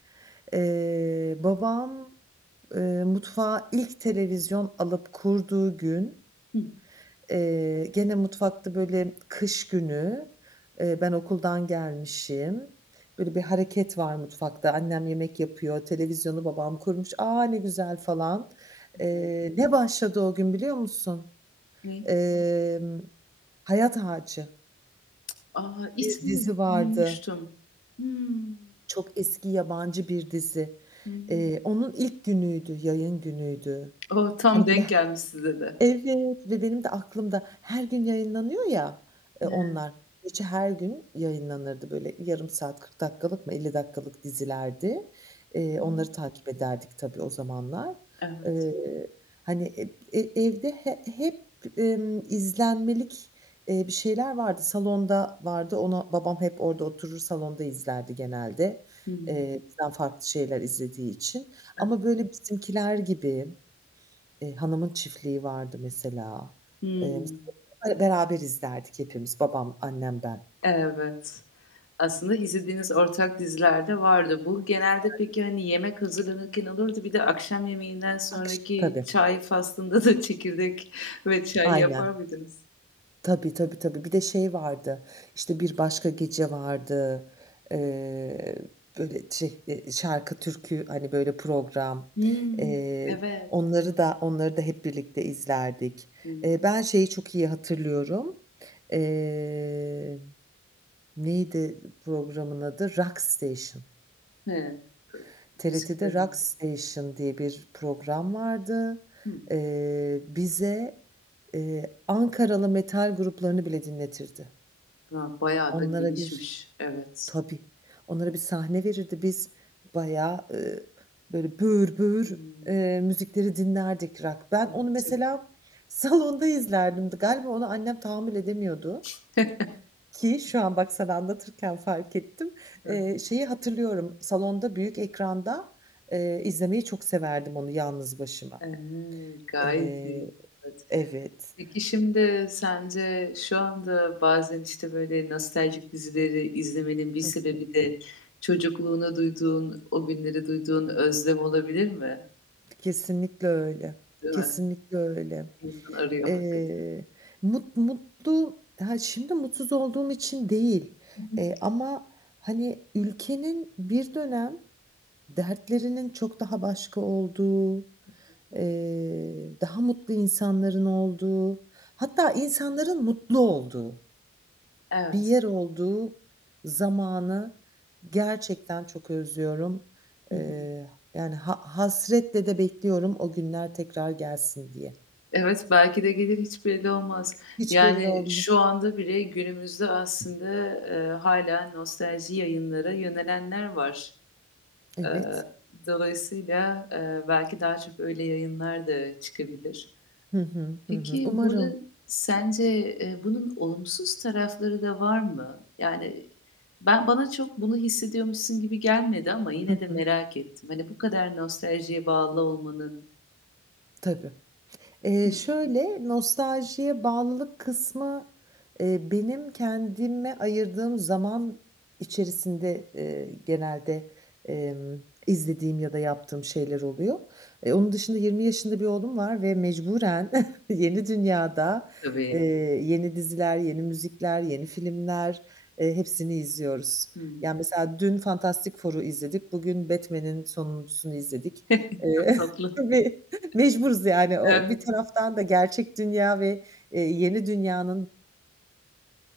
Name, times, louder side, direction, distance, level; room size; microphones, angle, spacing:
voice 1, 0.2-2.1 2.7-6.1 7.3-12.7 13.2-21.3 22.0-23.1 23.7-24.5 26.0-27.2 28.9-33.9 34.5-34.9 35.8-39.0 39.4-39.9 40.2-47.9 48.4-49.1 49.5-51.4 51.6-53.3 53.7-59.0 59.3-63.5 64.4-66.5 67.0-67.3 67.8-70.4 78.3-79.1 81.6-82.1 83.2-88.7 88.9-93.2 93.5-98.3 98.6-100.3 101.2-101.8 102.1-103.8 105.1-110.9 111.5-114.5 115.7-116.4 117.3-117.6 118.1-119.5 119.9-120.9 121.3-122.4 122.7-125.5 126.0-129.0 130.1-135.7 136.1-138.6 139.6-140.3 140.9-141.3 147.2-147.3 152.8-153.9 154.3-155.5 155.9-156.0 156.3-162.1 162.4-164.6 165.3-167.8 168.5-174.0 175.1-176.2 176.6-177.5 178.1-179.8 180.3-184.9 187.6-188.4 195.0-195.2 200.3-201.7 209.7-210.0 214.0-214.3 214.8-218.3 218.8-221.6 222.0-224.1 224.4-225.0 225.3-237.1 237.4-241.5 242.0-242.5 242.8-243.1 243.4-248.1, right 1 dB, 15° right, 0.5 m, -28 dB
voice 2, 19.0-19.3 21.8-22.0 25.5-27.4 28.0-28.7 31.1-31.5 34.1-35.7 39.4-39.8 45.8-46.1 48.2-48.5 59.1-59.4 61.8-61.9 66.8-67.4 70.6-71.4 72.0-82.5 92.2-92.8 93.1-93.5 96.2-96.5 104.5-104.8 105.1-105.2 105.7-106.2 109.3-109.4 115.1-117.3 122.4-122.7 129.0-129.7 132.8-133.0 138.6-140.2 140.6-140.7 141.7-152.2 154.2-154.6 155.6-156.3 161.2-161.4 174.9-175.2 180.3-180.6 185.3-194.1 195.0-195.4 195.9-199.8 200.9-201.8 202.1-206.2 206.8-213.0 215.3-215.4 232.0-232.3 237.2-237.4 241.7-241.8 242.2-242.7 244.4-244.8, left 3 dB, 75° left, 1.8 m, -27 dB
17.0 x 15.0 x 2.3 m
head